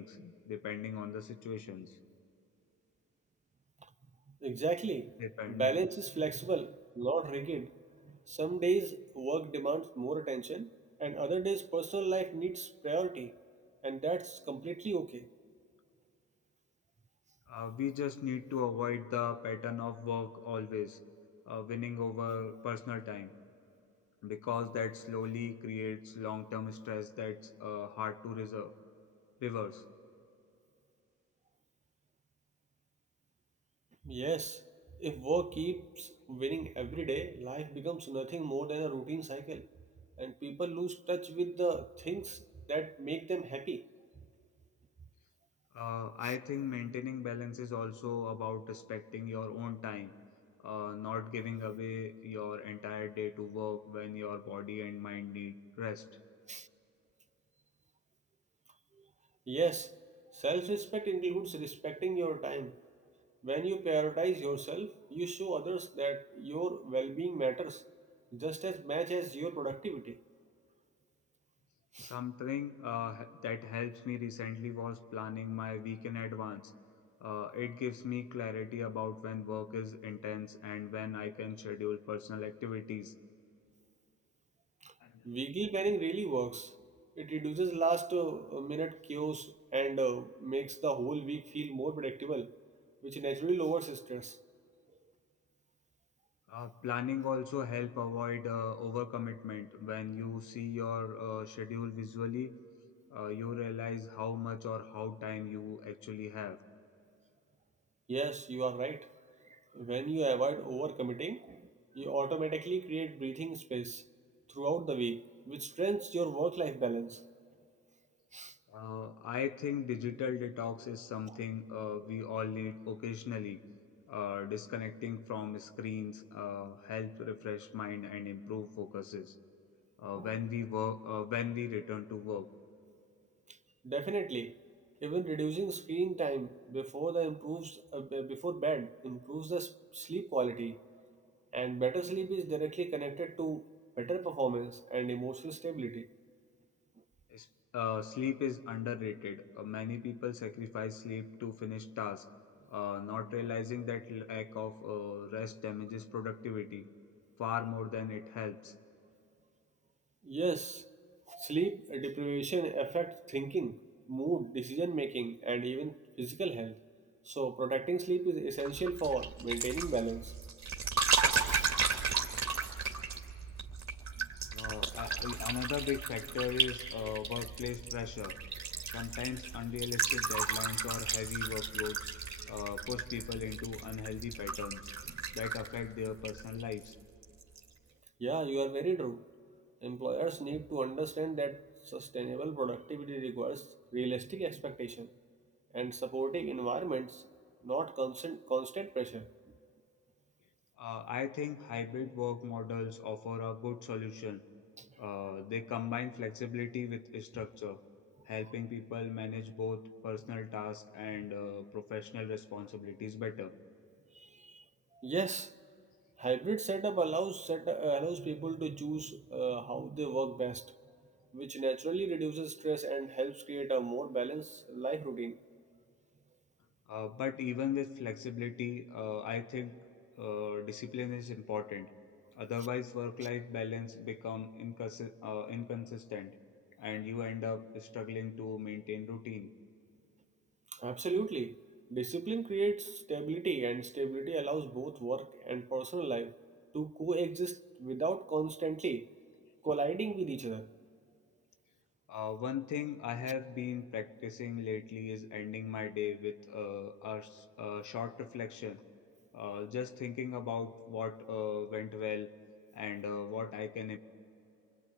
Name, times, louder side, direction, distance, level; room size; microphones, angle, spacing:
voice 1, 0.0-2.0 5.2-5.7 17.5-21.0 21.5-23.3 24.2-28.7 29.4-29.8 45.7-50.1 50.6-56.0 72.0-76.6 77.2-83.1 85.0-85.3 96.5-102.5 103.1-106.6 118.7-123.6 124.1-129.4 130.0-132.5 147.3-147.5 147.7-152.2 152.7-156.8 157.4-158.7 174.5-178.4 178.9-182.1 182.5-184.8 185.3-186.9 200.8-204.4 205.0-207.8 208.3-213.5 226.9-229.7 230.1-231.9 232.3-236.3 236.8-239.5 252.1-258.8 259.3-262.3 262.7-264.0, left 8 dB, 70° left, 1.0 m, -38 dB
voice 2, 4.4-5.1 5.5-7.7 8.1-10.7 11.0-13.4 13.8-15.3 34.0-34.6 35.0-39.7 40.2-42.4 42.7-43.9 46.2-46.3 56.5-56.7 59.5-59.9 60.3-62.7 63.4-67.8 68.3-70.2 71.9-72.1 84.8-84.9 85.2-86.8 87.2-92.5 93.0-94.4 108.1-109.1 109.5-111.7 111.9-114.0 114.5-117.2 118.3-118.6 130.1-130.3 133.8-134.6 135.0-140.8 141.5-143.7 144.0-146.1 160.2-160.8 161.3-163.8 164.1-166.8 167.3-170.3 171.4-171.7 174.7-174.8 188.2-189.2 189.8-195.1 195.7-197.2 197.6-199.3 204.8-204.9 214.1-214.6 215.0-215.5 216.2-220.7 221.3-225.4 240.7-241.6 241.9-246.3 246.7-249.1 249.6-250.7, right 4 dB, 25° right, 0.6 m, -35 dB
sound 1, 168.6-186.9 187.2-187.6, right 5 dB, 60° right, 2.6 m, -35 dB
27.0 x 21.5 x 9.5 m
supercardioid pair, 50°, 31 cm